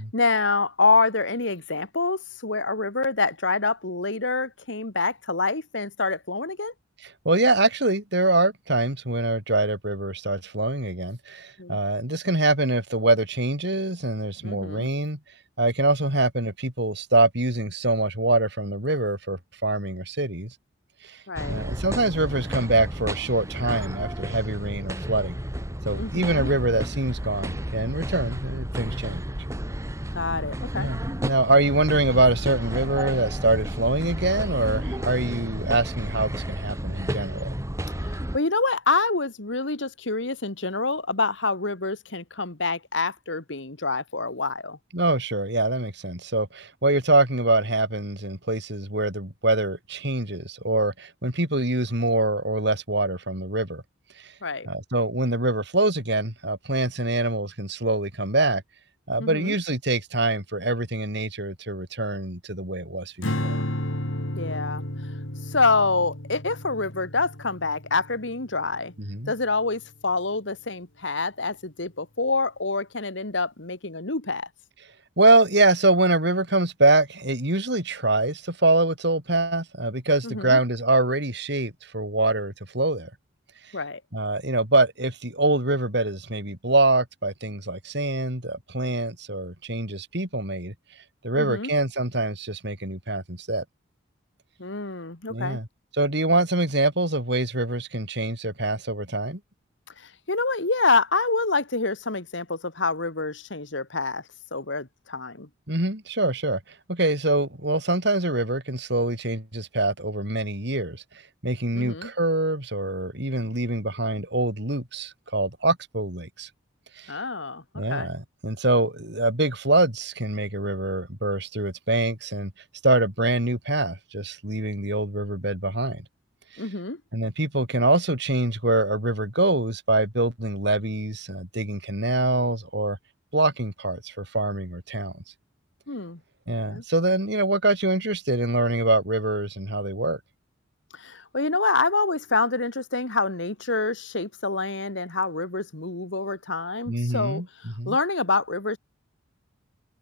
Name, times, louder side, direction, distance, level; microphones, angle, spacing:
voice 1, 0.0-6.7 11.6-11.8 14.4-14.9 21.3-21.6 25.9-26.5 30.1-30.9 38.1-44.8 54.4-54.7 59.2-59.6 64.4-64.8 65.5-68.9 69.3-74.5 80.2-80.6 83.7-84.0 91.3-91.7 94.6-95.6 100.3-104.2 104.5-105.5 111.7-112.1 117.1-118.1 126.6-127.0 135.9-136.2 136.7-136.8 140.9-148.8, left 3 dB, 70° left, 2.3 m, -26 dB
voice 2, 7.2-15.2 15.6-20.5 21.0-21.2 21.5-25.4 25.8-29.2 30.8-37.5 44.9-53.8 54.6-58.6 59.1-63.6 69.0-69.3 75.2-83.1 84.1-90.7 91.2-93.6 95.3-95.7 96.0-99.4 105.7-106.6 106.9-111.0 111.4-116.5 117.0-117.1 117.7-122.5 122.8-126.0 126.5-126.6 127.1-133.0 133.3-135.2 136.5-140.2 146.9-147.5 147.8-148.0, right 2 dB, 60° right, 6.7 m, -24 dB
sound 1, 21.4-38.4, equal, 15° right, 3.3 m, -32 dB
Strum, 63.2-69.6, left 1 dB, 85° left, 4.8 m, -32 dB
head